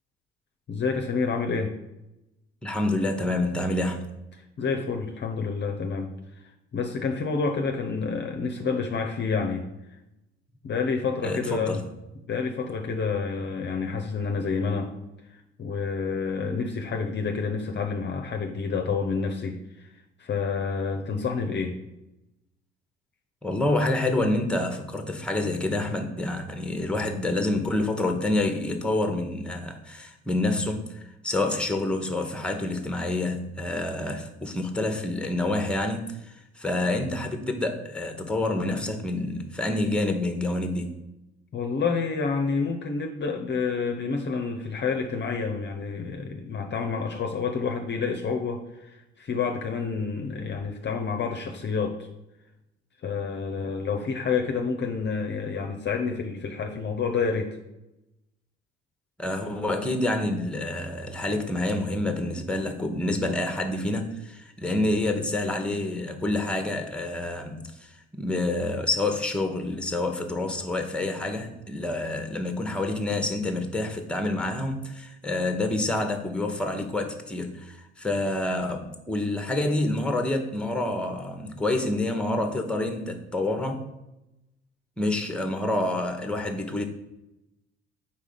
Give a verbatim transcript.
ازيك يا سمير عامل ايه؟ الحمد لله تمام. انت عامل ايه يا احمد؟ زي الفل الحمد لله تمام. بس كان في موضوع كده كان آه، نفسي ادردش معاك فيه يعني. بقالي فترة اه، كده اتفضل. بقالي فترة كده آه، يعني حاسس ان انا زي ما انا، ونفسي في حاجة جديدة كده، نفسي اتعلم حاجة جديدة اطور من نفسي. فتنصحني بايه؟ والله هو حاجه حلوه ان انت فكرت في حاجه زي كده يا احمد. يعني الواحد لازم كل فتره والتانيه يطور من آه، من نفسه، سواء في شغله سواء في حياته الاجتماعيه، آه، وفي مختلف النواحي يعني. فانت حابب تبدا آه، تطور من نفسك من في انهي جانب من الجوانب دي؟ والله يعني ممكن نبدأ ب- بمثلا في الحياة الاجتماعية، يعني مع التعامل مع الأشخاص أوقات الواحد بيلاقي صعوبة في بعض كمان، يعني في التعامل مع بعض الشخصيات. فلو في حاجة كده ممكن آه، يعني تساعدني في ال- في الح- في الموضوع ده يا ريت. آه، هو أكيد يعني ال- آه، الحالة الاجتماعية مهمة بالنسبة لك وبالنسبة لأي حد فينا، لأن هي بتسهل عليه كل حاجة. آه، ب- سواء في الشغل سواء في دراسة سواء في أي حاجة، ل- لما يكون حواليك ناس أنت مرتاح في التعامل معاهم، آه، ده بيساعدك وبيوفر عليك وقت كتير. ف والحاجة دي المهارة ديت مهارة كويس إن هي مهارة تقدر أنت تطورها، مش مهارة الواحد بيتولد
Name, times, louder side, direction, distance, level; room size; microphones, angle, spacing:
voice 1, 0.7-1.7 4.6-6.1 6.7-9.7 10.6-11.8 12.3-14.9 15.3-19.9 20.2-21.8 41.5-52.0 53.0-57.5, left 5 dB, 35° left, 0.7 m, -28 dB
voice 2, 2.6-4.1 11.2-11.8 23.4-40.9 59.2-83.9 85.0-86.9, left 2 dB, 5° left, 1.0 m, -28 dB
4.8 x 4.3 x 5.6 m
figure-of-eight pair, 50°, 32 cm